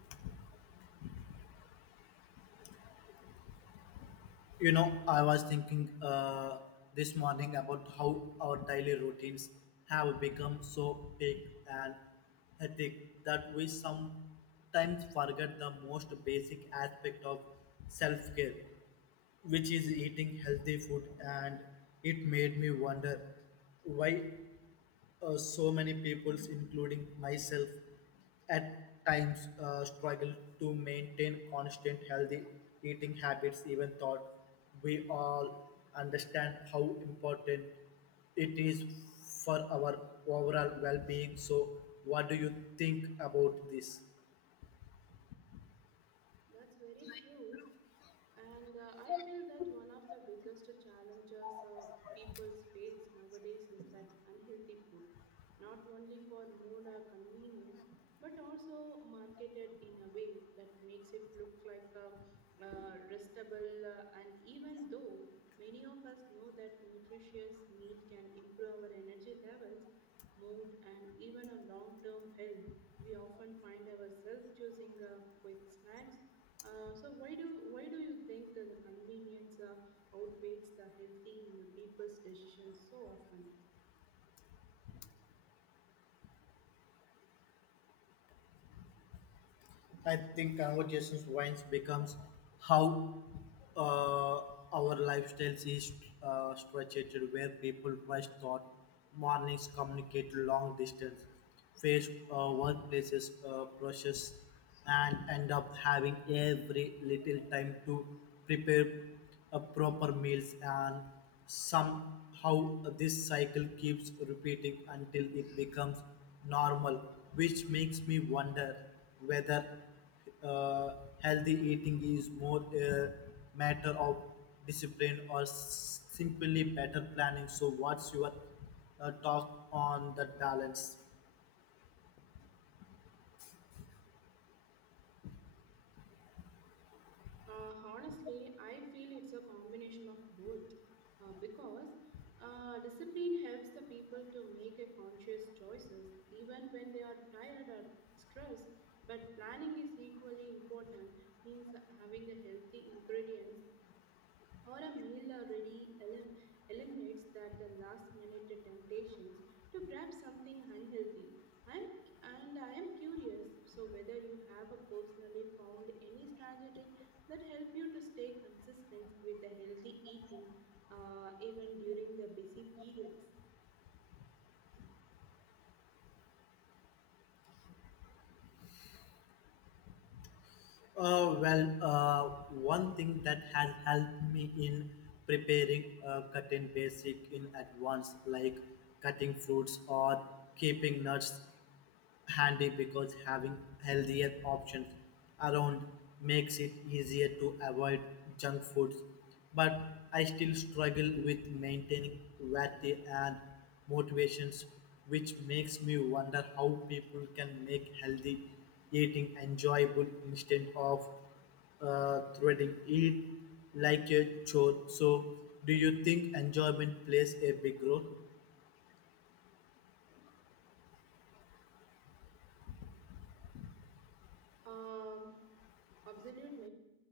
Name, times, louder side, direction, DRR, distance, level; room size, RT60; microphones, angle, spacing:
voice 1, 4.6-6.6 6.9-9.5 9.9-11.4 11.7-11.9 12.6-12.9 13.3-14.1 14.7-16.4 16.7-17.4 18.0-18.5 19.4-21.6 22.0-23.2 23.9-24.2 25.2-27.7 28.5-28.7 29.1-30.3 30.6-32.4 32.8-34.2 34.8-35.5 35.9-37.6 38.4-38.8 39.5-40.0 40.3-41.7 42.1-44.0 47.1-47.2 49.1-49.2 49.6-49.7 51.4-52.2 90.1-92.1 92.6-93.0 93.8-94.4 94.7-95.9 96.2-98.6 99.1-101.2 101.8-104.3 104.9-108.1 108.5-108.9 109.5-111.0 111.5-112.0 112.3-115.9 116.4-117.0 117.3-118.8 119.2-119.6 120.4-121.0 121.2-123.1 123.5-124.2 124.6-128.3 129.0-129.5 129.7-130.9 181.0-184.8 185.3-188.5 189.0-190.2 190.6-191.3 192.3-194.9 195.4-195.8 196.2-198.0 198.4-198.9 199.5-199.8 200.1-202.1 202.4-203.4 203.9-204.6 205.1-208.4 208.9-211.0 211.8-213.2 213.7-215.2 215.6-218.0 223.6-223.7, left 12 dB, 65° left, 11 dB, 1.8 m, -35 dB
voice 2, 46.5-47.6 48.4-51.9 52.1-55.0 55.6-57.8 58.2-62.1 62.6-65.3 65.6-69.8 70.4-72.6 73.0-75.6 75.8-76.1 76.6-79.8 80.1-83.5 137.5-140.6 141.2-141.9 142.4-147.9 148.2-148.6 149.0-151.1 151.4-153.6 154.6-159.3 159.7-161.3 161.7-161.9 162.2-170.5 170.9-173.1 224.6-225.3 226.0-226.7, right 4 dB, 75° right, 7 dB, 4.8 m, -49 dB
25.0 x 14.5 x 9.0 m, 1.1 s
supercardioid pair, 160°, 33 cm